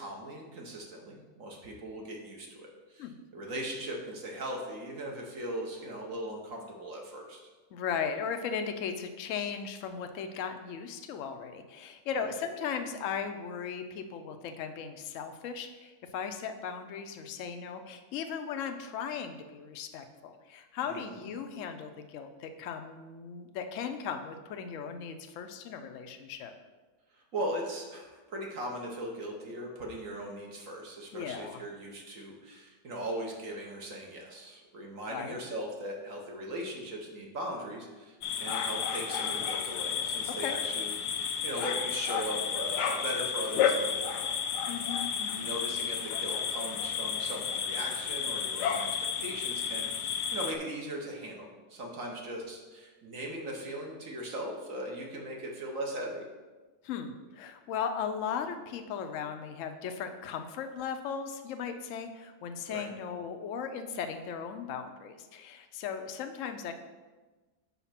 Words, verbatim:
calmly and consistently, most people will get used to it. Hmm. The relationship can stay healthy even if it feels, you know, a little uncomfortable at first. Right. Or if it indicates a change from what they'd gotten used to already. You know, sometimes I worry people will think I'm being selfish if I set boundaries or say no, even when I'm trying to be respectful. How do you handle the guilt that come that can come with putting your own needs first in a relationship? Well, it's pretty common to feel guilty or putting your own needs first, especially if Yeah. you're used to, you know, always giving or saying yes. Reminding Right. yourself that healthy relationships need boundaries can help take some of the guilt away, since they Okay. actually, you know, let you show up uh, better for others in the time. Noticing if the guilt comes from someone's reaction or your own expectations can, you know, make it easier to handle. Sometimes just naming the feeling to yourself, uh, you can make it feel less heavy. Hmm. Well, a lot of people around me have different comfort levels, you might say, when saying Right. no or in setting their own boundaries. So sometimes I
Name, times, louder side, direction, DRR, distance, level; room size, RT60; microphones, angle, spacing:
voice 1, 0.0-3.1 3.3-7.4 12.1-12.3 20.8-21.2 27.1-44.4 45.3-48.9 49.2-56.2 62.7-62.9, right 1 dB, 55° right, 0 dB, 1.4 m, -39 dB
voice 2, 7.7-26.5 31.1-31.6 35.1-35.4 40.4-40.6 44.7-45.5 56.8-66.7, left 7 dB, 65° left, 7 dB, 0.9 m, -37 dB
sound 1, 38.2-50.6, left 7 dB, 90° left, 1.2 m, -32 dB
5.7 x 5.1 x 5.7 m, 1.3 s
omnidirectional pair, 1.7 m